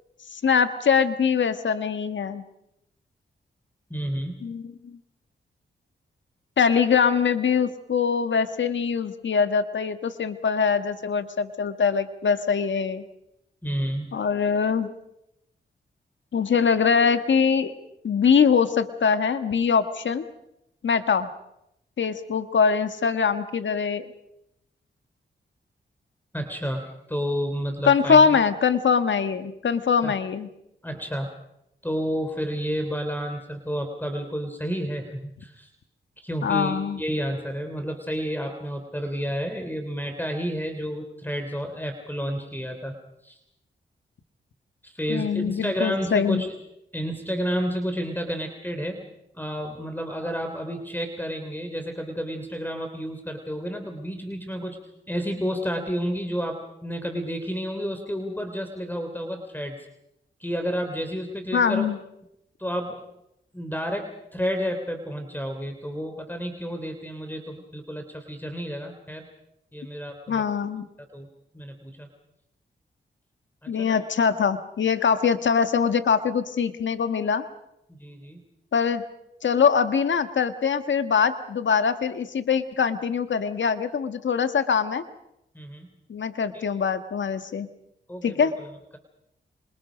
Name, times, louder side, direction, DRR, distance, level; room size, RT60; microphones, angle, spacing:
voice 1, 0.3-2.4 4.4-5.0 6.6-13.0 14.1-14.9 16.3-17.7 18.0-20.2 20.8-21.3 22.0-24.1 27.8-30.5 36.4-37.0 45.1-46.4 61.5-62.0 70.3-70.9 73.7-77.4 78.7-79.0 79.4-85.0 86.1-87.7 88.2-88.6, left 6 dB, 70° left, 10 dB, 1.5 m, -23 dB
voice 2, 3.9-4.4 13.6-14.1 26.3-28.4 30.0-30.1 30.8-31.3 31.8-35.7 36.2-43.0 43.2-43.4 44.8-46.5 46.9-49.0 49.3-54.8 55.1-59.8 60.4-61.9 62.6-63.1 63.5-69.3 69.7-70.4 71.1-71.3 71.5-72.1 73.6-74.0 78.0-78.4 85.5-85.9 86.5-86.6 88.1-88.7, equal, 10° left, 5 dB, 3.2 m, -30 dB
28.0 x 25.5 x 5.2 m, 0.83 s
cardioid pair, 55°, 20 cm